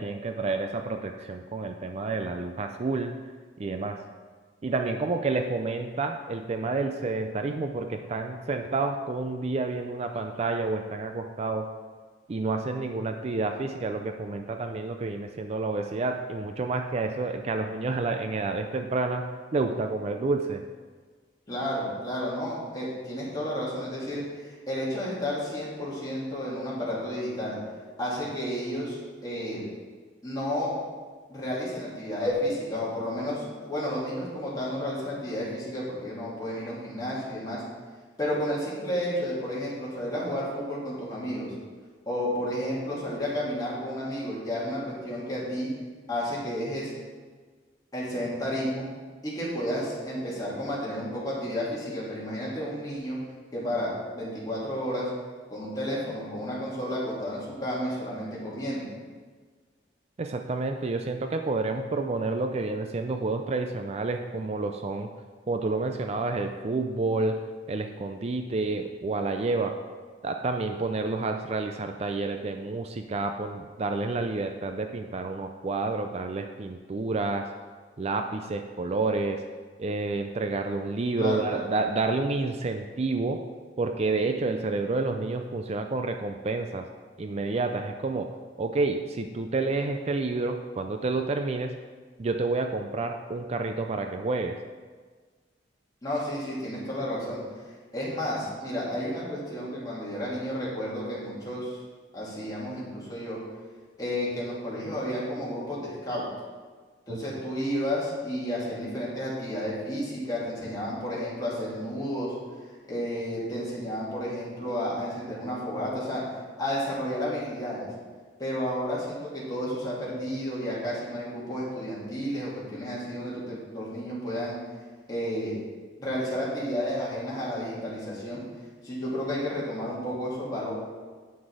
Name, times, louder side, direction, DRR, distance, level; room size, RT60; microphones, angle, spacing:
voice 1, 0.0-3.2 3.6-4.1 4.6-11.7 12.3-20.6 60.2-65.1 65.5-69.8 70.2-77.5 78.0-79.4 79.8-83.5 83.8-86.9 87.2-91.7 92.2-94.6 107.1-107.2, right 3 dB, 35° right, 6 dB, 0.4 m, -29 dB
voice 2, 21.5-27.6 28.0-29.7 30.2-30.7 31.3-37.6 38.2-41.5 42.1-45.7 46.1-46.9 47.9-48.8 49.2-53.2 53.5-55.1 55.5-58.9 81.2-81.6 96.0-97.4 97.9-101.8 102.1-103.4 104.0-106.3 107.1-112.3 112.9-116.2 116.6-117.9 118.4-124.5 125.1-125.6 126.0-128.4 128.8-130.7, equal, 20° left, -7 dB, 2.8 m, -31 dB
9.3 x 6.1 x 4.9 m, 1.5 s
head